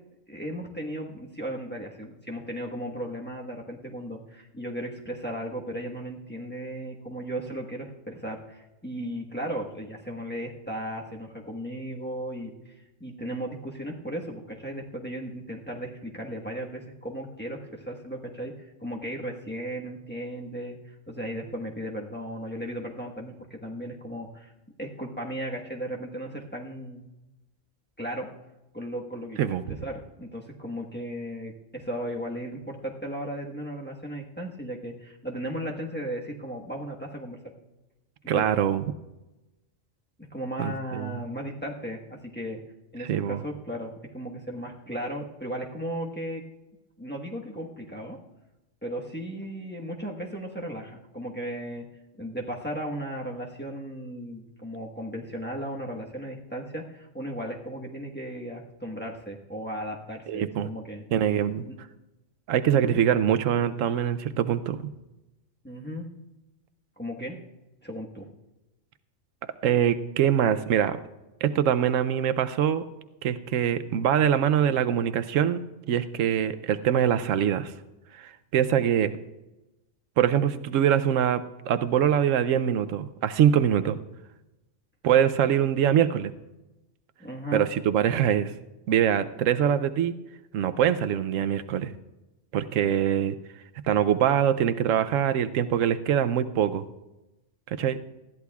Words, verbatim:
Hemos tenido, sí, en realidad, sí, sí hemos tenido como problemas de repente cuando yo quiero expresar algo, pero ella no lo entiende como yo se lo quiero expresar. Y claro, ella se molesta, se enoja conmigo y, y tenemos discusiones por eso, pues, ¿cachai? Después de yo intentar de explicarle varias veces cómo quiero expresárselo, ¿cachai? Como que ahí recién entiende, entonces ahí después me pide perdón, o yo le pido perdón también porque también es como, es culpa mía, ¿cachai? De repente no ser tan claro con lo, con lo que Sí, quiero po. expresar. Entonces, como que eso igual es importante a la hora de tener una relación a distancia, ya que no tenemos la chance de decir como vamos a una plaza a conversar. ¿Cachai? Claro. Es como Entonces, más, más distante. Así que en sí, esos po. casos, claro, es como que ser más claro, pero igual es como que, no digo que complicado, pero sí muchas veces uno se relaja. Como que de pasar a una relación como convencional a una relación a distancia, uno igual es como que tiene que acostumbrarse o adaptarse, Sí, así po. como que... Tiene que, hay que sacrificar mucho eh, también en cierto punto. Ujú. ¿Cómo que? Según tú. Eh, ¿qué más? Mira, esto también a mí me pasó, que es que va de la mano de la comunicación y es que el tema de las salidas. Piensa que, por ejemplo, si tú tuvieras una, a tu polola vive a diez minutos, a cinco minutos, pueden salir un día miércoles, Ajá. pero si tu pareja es, vive a tres horas de ti, no pueden salir un día miércoles, porque están ocupados, tienen que trabajar y el tiempo que les queda es muy poco. ¿Cachai?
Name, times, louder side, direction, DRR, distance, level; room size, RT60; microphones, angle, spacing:
voice 1, 0.3-12.7 13.0-18.5 18.8-24.5 24.8-27.0 28.0-28.3 28.7-37.4 38.3-38.5 40.3-42.6 42.9-46.4 47.0-48.2 48.8-51.8 52.2-61.1 61.6-61.7 62.7-63.0 65.6-66.1 67.0-67.4 67.8-68.3 87.2-87.7, equal, 10° left, -1 dB, 1.2 m, -36 dB
voice 2, 38.3-38.8 40.6-41.2 43.0-43.4 60.3-60.7 61.1-61.6 62.5-64.9 69.6-71.0 71.4-72.8 73.2-75.6 75.9-77.7 78.1-79.1 80.2-84.0 85.0-86.3 87.5-88.5 88.9-90.1 90.5-91.9 92.5-93.3 93.9-96.8 97.7-98.0, right 9 dB, 85° right, 12 dB, 1.0 m, -23 dB
19.5 x 13.5 x 2.4 m, 1.0 s
omnidirectional pair, 1.3 m